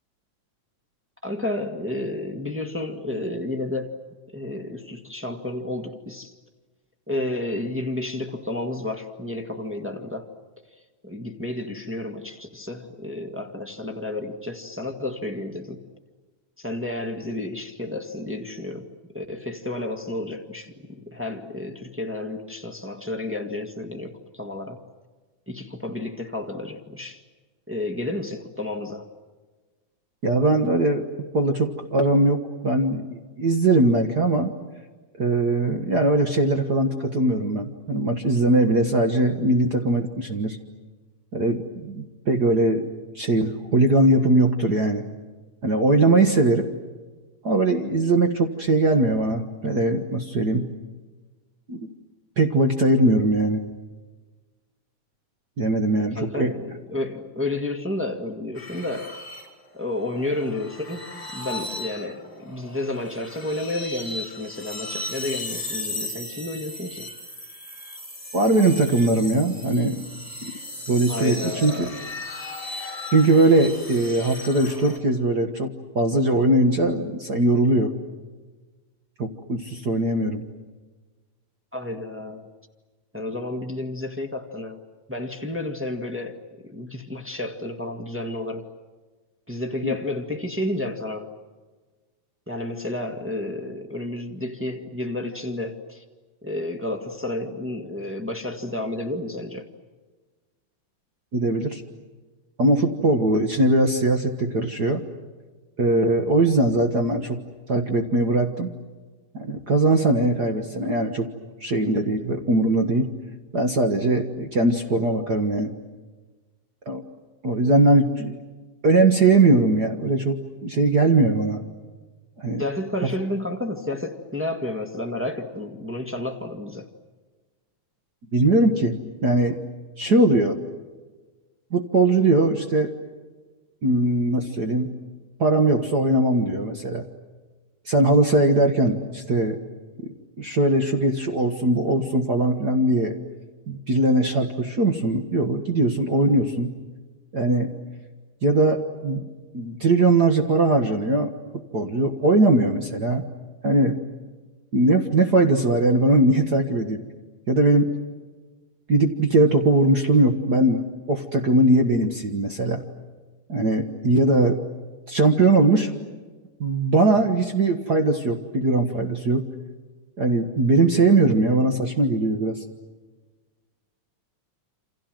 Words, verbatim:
Kanka e, biliyorsun e, yine de e, üst üste şampiyon olduk biz. E, yirmi beşinde kutlamamız var Yeni Kapı Meydanı'nda. Gitmeyi de düşünüyorum açıkçası. E, arkadaşlarla beraber gideceğiz. Sana da söyleyeyim dedim. Sen de yani bize bir eşlik edersin diye düşünüyorum. E, festival havasında olacakmış. Hem e, Türkiye'den hem yurt dışından sanatçıların geleceğini söyleniyor kutlamalara. İki kupa birlikte kaldırılacakmış. E, gelir misin kutlamamıza? Ya ben öyle futbolla çok aram yok. Ben izlerim belki ama e, yani öyle şeylere falan katılmıyorum ben. Yani maç izlemeye bile sadece milli takıma gitmişimdir. Öyle, pek öyle şey holigan yapım yoktur yani. Hani oynamayı severim ama böyle izlemek çok şey gelmiyor bana. Böyle nasıl söyleyeyim? Pek vakit ayırmıyorum yani. Bilemedim yani çok. Kanka ö- öyle diyorsun da öyle diyorsun da e, oynuyorum diyorsun. Ben yani biz ne zaman çağırsak oynamaya da gelmiyorsun mesela maç yapmaya da gelmiyorsun bizimle. Sen kimle oynuyorsun ki? Var benim takımlarım ya. Hani böyle sürekli Hayda. çünkü Çünkü böyle e, haftada üç dört kez böyle çok fazlaca oynayınca sen yoruluyor. Çok üst üste oynayamıyorum. Hayda. Sen o zaman bildiğin bize fake attın ha. Ben hiç bilmiyordum senin böyle gidip maç yaptığını falan düzenli olarak. Biz de pek yapmıyorduk. Peki şey diyeceğim sana. Yani mesela e, önümüzdeki yıllar içinde e, Galatasaray'ın e, başarısı devam edebilir mi sence? Gidebilir. Ama futbol bu. İçine biraz siyaset de karışıyor. E, O yüzden zaten ben çok takip etmeyi bıraktım. Yani kazansa ne, kaybetse ne. Yani çok şeyimde değil, böyle umurumda değil. Ben sadece kendi sporuma bakarım yani. Ya, o yüzden hani önemseyemiyorum ya. Öyle çok şey gelmiyor bana. Hani Siyaset karışabilir kanka da siyaset ne yapıyor mesela merak ettim. Bunu hiç anlatmadın bize. bilmiyorum ki. Yani şey oluyor. Futbolcu diyor işte hmm, nasıl söyleyeyim, param yoksa oynamam diyor mesela. Sen halı sahaya giderken işte şöyle şu geç şu olsun bu olsun falan filan diye birilerine şart koşuyor musun? Yok, gidiyorsun oynuyorsun. Yani ya da trilyonlarca para harcanıyor, futbolcu oynamıyor mesela. Yani ne, ne faydası var yani, ben onu niye takip edeyim? Ya da benim gidip bir kere topa vurmuşluğum yok. Ben of takımı niye benimseyeyim mesela? Yani ya da şampiyon olmuş, bana hiçbir faydası yok. Bir gram faydası yok. Yani benim sevmiyorum ya. Bana saçma geliyor biraz.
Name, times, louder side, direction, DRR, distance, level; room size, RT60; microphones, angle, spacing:
voice 1, 1.2-3.9 4.3-6.3 7.1-10.2 11.0-15.8 16.6-18.9 19.1-24.8 25.5-27.2 27.7-29.1 56.0-59.1 59.7-67.1 71.1-72.0 81.7-82.5 83.1-84.8 85.1-88.7 89.5-91.3 92.5-96.0 96.4-99.6 122.6-126.9, left 1 dB, 10° right, 2 dB, 0.6 m, -31 dB
voice 2, 30.2-31.0 31.3-34.5 35.2-40.6 41.3-42.9 43.1-45.0 45.6-46.7 47.4-50.7 51.7-51.8 52.4-53.6 55.6-56.5 68.3-70.1 70.4-70.5 70.9-71.9 73.1-75.7 75.9-77.9 79.2-80.4 89.8-89.9 101.3-101.8 102.6-105.0 105.8-107.4 107.7-108.7 109.3-111.3 111.6-113.1 113.5-115.7 116.9-117.0 117.4-118.4 118.8-121.6 122.4-122.6 128.3-129.6 130.0-130.6 131.7-132.9 133.8-134.9 135.4-137.0 137.8-139.6 140.0-140.1 140.4-143.1 143.7-146.7 147.3-147.7 148.4-149.2 149.5-151.3 151.7-153.2 153.6-154.0 154.7-157.0 157.5-157.9 158.9-162.8 163.5-164.6 165.1-165.9 166.6-169.4 170.2-172.6, right 2 dB, 45° right, 5 dB, 1.4 m, -20 dB
sound 1, 58.6-75.0, left 2 dB, 10° left, 3.7 m, -36 dB
28.5 x 27.0 x 7.7 m, 1.3 s
omnidirectional pair, 3.8 m